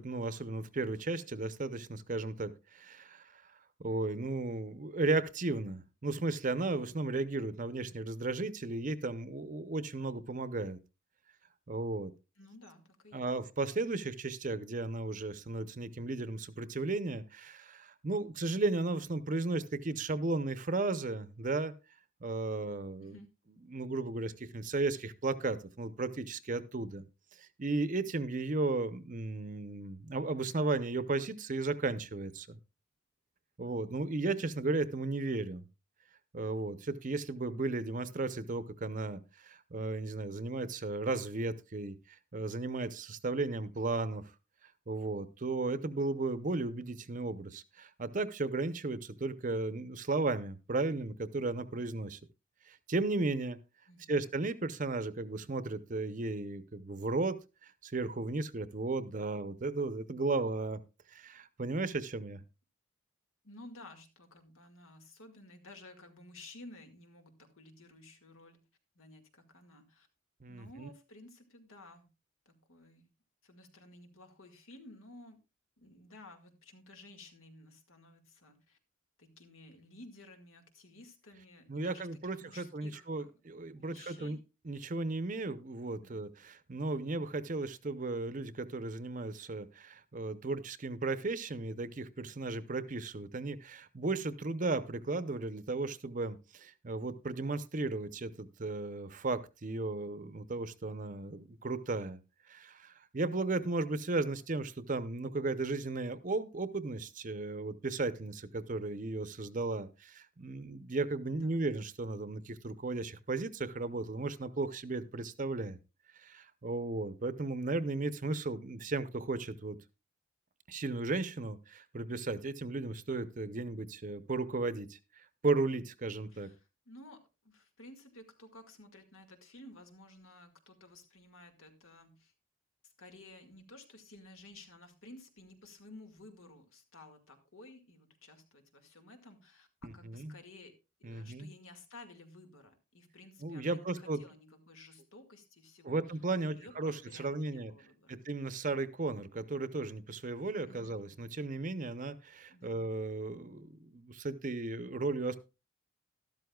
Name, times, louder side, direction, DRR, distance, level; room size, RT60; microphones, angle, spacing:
voice 1, 0.0-3.4 3.8-10.8 11.7-12.1 13.1-21.7 22.2-23.2 23.7-27.1 27.4-32.6 33.6-35.7 36.3-42.0 42.3-44.2 44.9-52.2 52.7-53.6 54.1-57.4 57.6-60.8 61.1-62.4 70.4-70.9 81.7-84.4 84.6-102.2 102.5-115.8 116.2-119.8 120.7-125.0 125.4-126.5 139.8-140.3 141.0-141.5 143.4-144.2 145.8-147.7 148.1-155.4, right 3 dB, 40° right, 13 dB, 0.6 m, -35 dB
voice 2, 12.4-13.3 23.0-23.3 53.9-54.3 63.4-68.6 69.0-70.1 70.5-72.1 72.5-73.1 73.4-75.4 75.8-78.8 79.2-83.3 83.8-84.4 86.0-86.2 111.3-111.6 126.3-132.3 132.8-140.7 141.0-146.0 146.3-148.2 150.6-150.9 152.5-152.9, left 2 dB, 85° left, 5 dB, 2.0 m, -54 dB
12.5 x 12.5 x 2.3 m, 0.29 s
head